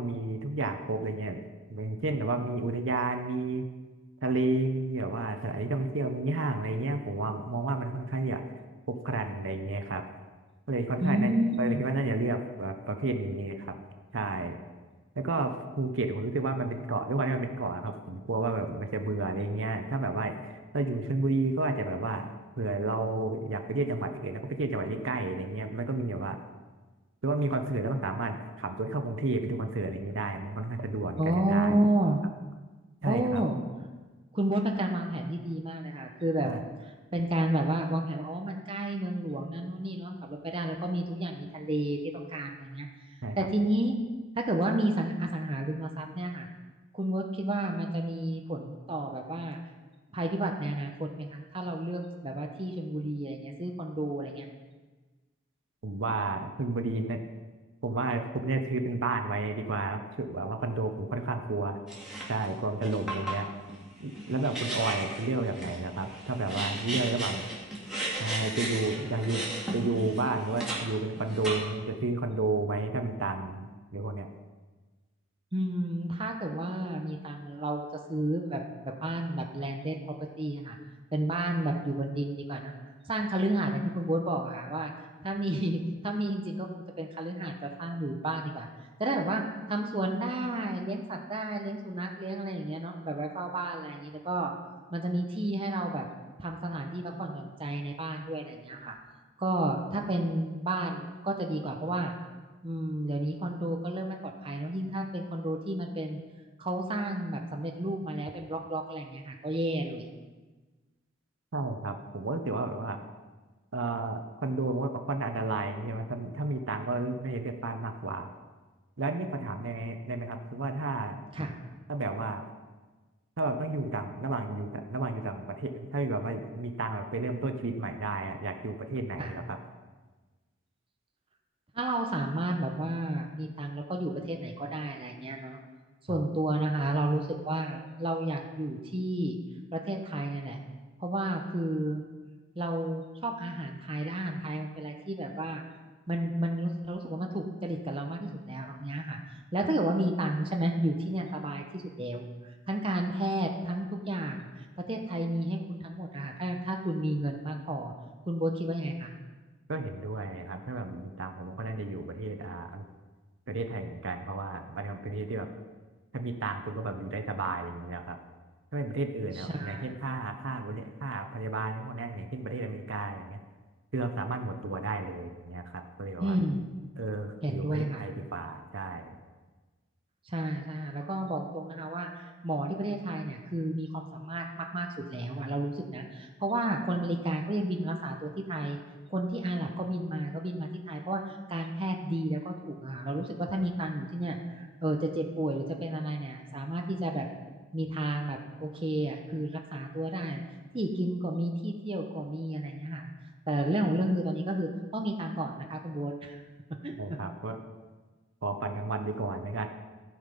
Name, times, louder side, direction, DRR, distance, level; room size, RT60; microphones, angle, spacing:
voice 1, 0.0-1.4 1.7-3.6 4.2-8.4 8.9-10.1 10.7-13.8 14.1-14.6 15.2-26.4 27.2-31.8 33.0-33.4 36.4-36.6 43.2-43.5 55.8-57.2 57.8-61.8 62.3-63.5 64.0-67.5 68.2-69.4 69.7-74.3 111.5-113.0 113.7-118.3 119.0-121.2 121.9-122.5 123.4-129.6 136.1-136.3 159.7-162.8 163.5-165.5 166.1-168.2 168.7-173.4 173.9-176.4 177.0-179.2 207.0-207.6 208.4-209.7, right 2 dB, 85° right, 7 dB, 0.8 m, -32 dB
voice 2, 11.0-11.8 31.2-32.2 33.0-33.6 34.3-36.5 36.8-42.9 43.4-44.0 44.4-46.5 46.9-49.6 50.1-54.4 75.5-80.8 81.1-82.7 83.1-84.9 85.2-88.7 89.0-89.4 89.7-94.5 94.9-96.0 96.4-98.9 99.4-102.1 102.6-106.2 106.6-110.1 121.3-121.5 129.2-129.3 131.7-135.6 136.1-139.4 139.7-140.6 141.0-142.0 142.6-145.6 146.1-149.2 149.5-152.2 152.7-154.5 154.9-157.9 158.3-159.1 169.4-169.9 176.2-176.6 177.4-178.0 180.3-188.8 189.1-197.3 197.7-200.4 200.7-203.1 203.5-206.4 206.8-206.9, right 1 dB, 25° right, 3 dB, 0.8 m, -31 dB
sound 1, 61.9-62.5 62.8-70.8 71.2-71.9, right 1 dB, 5° right, 2.0 m, -36 dB
13.5 x 5.8 x 5.3 m, 1.3 s
head